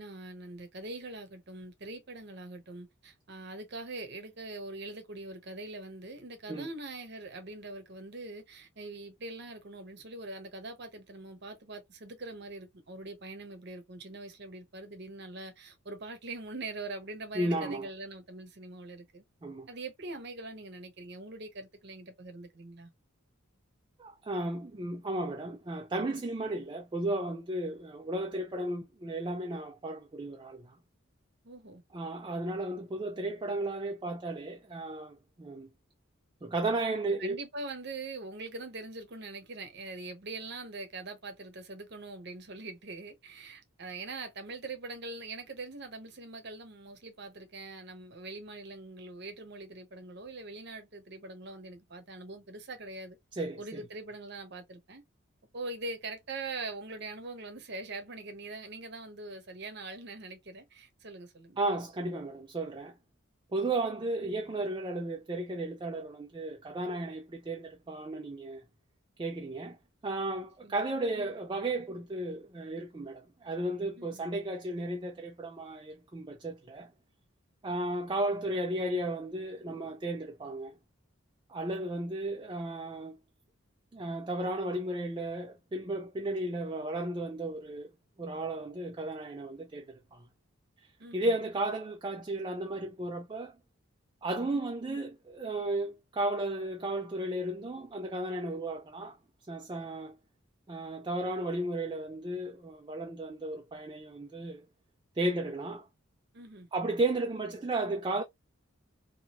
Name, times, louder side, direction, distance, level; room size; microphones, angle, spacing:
voice 1, 0.0-19.2 19.7-22.9 31.4-31.8 37.2-53.2 53.6-55.0 55.5-61.6 70.6-70.8 74.0-74.2 91.0-91.3 106.3-106.7, right 2 dB, 55° right, 0.8 m, -43 dB
voice 2, 17.3-17.9 19.4-19.7 24.0-30.8 31.9-35.7 36.4-37.4 53.3-53.8 61.6-63.0 63.5-68.6 69.2-69.8 70.0-76.9 77.6-80.8 81.5-83.2 83.9-87.9 88.2-90.2 90.8-93.5 94.2-99.2 99.5-100.2 100.7-104.6 105.2-105.9 106.7-108.2, right 2 dB, 20° right, 0.3 m, -34 dB
2.8 x 2.3 x 2.9 m
head